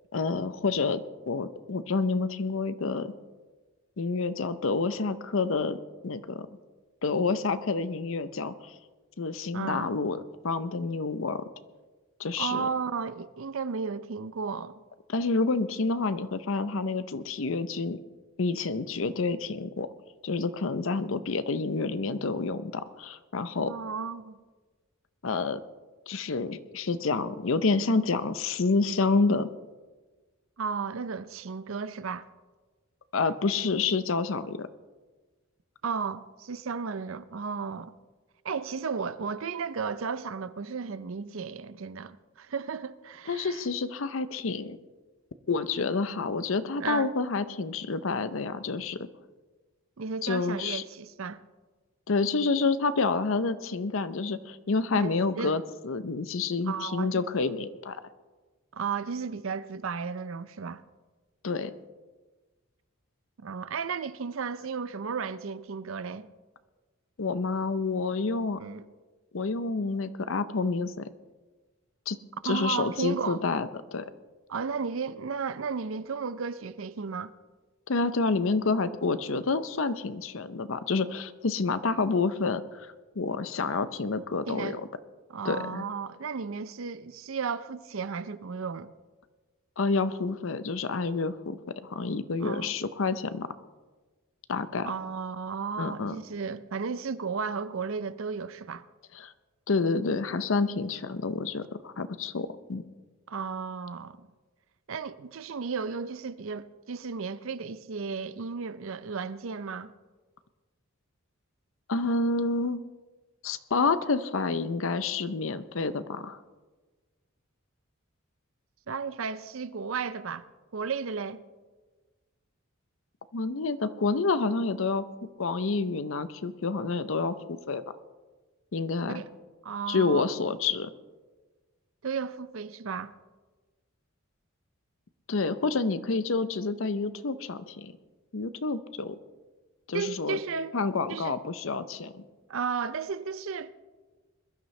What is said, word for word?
呃，或者我我不知道你有没有听过一个音乐叫德沃夏克的那个德沃夏克的音乐叫自新大啊，陆 From the New World，就是哦，应应该没有听过。但是如果你听的话，你会发现它那个主题乐句，你以前绝对听过，就是可能在很多别的音乐里面都有用到。然后哦，呃，就是是讲有点像讲思乡的，哦，那种情歌是吧？呃，不是是交响乐。哦，是香的那种。哦，哎，其实我我对那个交响的不是很理解耶，真的。但是其实它还挺，我觉得哈，我觉得它大部分嗯，还挺直白的呀，就是你说交响乐就是器是吧？对，就是就是他表达他的情感，就是因为他也没有很歌直。词，你其实一哦，听就可以明白。哦，就是比较直白的那种是吧？对，哦，哎，那你平常是用什么软件听歌嘞？我嘛，我用嗯，我用那个 Apple Music，就就是哦，手机自苹果。带的，对。哦，那你这那那里面中文歌曲也可以听吗？对啊，对啊，里面歌还我觉得算挺全的吧，就是最起码大部分我想要听的歌听的。都有的。对，哦，那里面是是要付钱还是不用？呃，要付费，就是按月付费，好像一个月哦十块钱吧，大概。嗯哦，就嗯，是反正是国外和国内的都有是吧？对对对，还算挺全的，我觉得还不错。嗯，哦，那你就是你有用就是比较就是免费的一些音乐软软件吗？嗯，Spotify 应该是免费的吧？Spotify 是国外的吧？国内的嘞？国内的国内的好像也都要付，网易云啊、Q Q 好像也都要付费吧？应该，对。据我哦，所知。都要付费是吧？对，或者你可以就直接在 YouTube 上听，YouTube 就就就是说是就是看广告就是不需要钱。哦，但是但是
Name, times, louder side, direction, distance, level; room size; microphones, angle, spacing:
voice 1, 0.1-3.1 4.0-6.5 7.0-8.7 9.2-11.5 12.2-12.7 15.1-18.0 18.4-19.9 20.2-23.7 25.2-25.6 26.1-29.5 33.1-34.7 43.3-44.8 45.5-49.1 50.2-50.8 52.1-58.0 61.4-61.7 67.2-68.6 69.3-71.1 72.1-72.2 72.4-74.1 77.9-84.8 85.4-85.8 89.8-93.5 94.5-94.9 95.8-96.2 99.1-99.3 99.7-102.8 111.9-112.8 113.4-116.4 123.3-125.1 125.4-127.8 128.7-129.2 129.9-130.9 135.3-137.9 138.3-139.2 139.9-140.4 140.7-142.2, left 4 dB, 65° left, 0.6 m, -28 dB
voice 2, 9.5-9.8 12.4-14.8 23.7-24.4 30.6-32.3 35.8-37.9 38.4-43.6 46.8-47.1 50.0-51.4 54.9-55.6 56.7-57.1 58.7-60.8 63.4-66.3 68.6-68.9 72.5-73.4 74.5-77.3 84.5-84.8 85.3-88.9 92.4-92.7 94.8-98.8 103.3-104.3 104.9-109.9 118.9-120.4 120.7-121.4 129.1-129.3 129.6-130.2 132.0-133.1 139.9-140.7 141.1-141.4 142.5-143.7, right 5 dB, 70° right, 0.6 m, -34 dB
21.5 x 12.5 x 3.2 m
head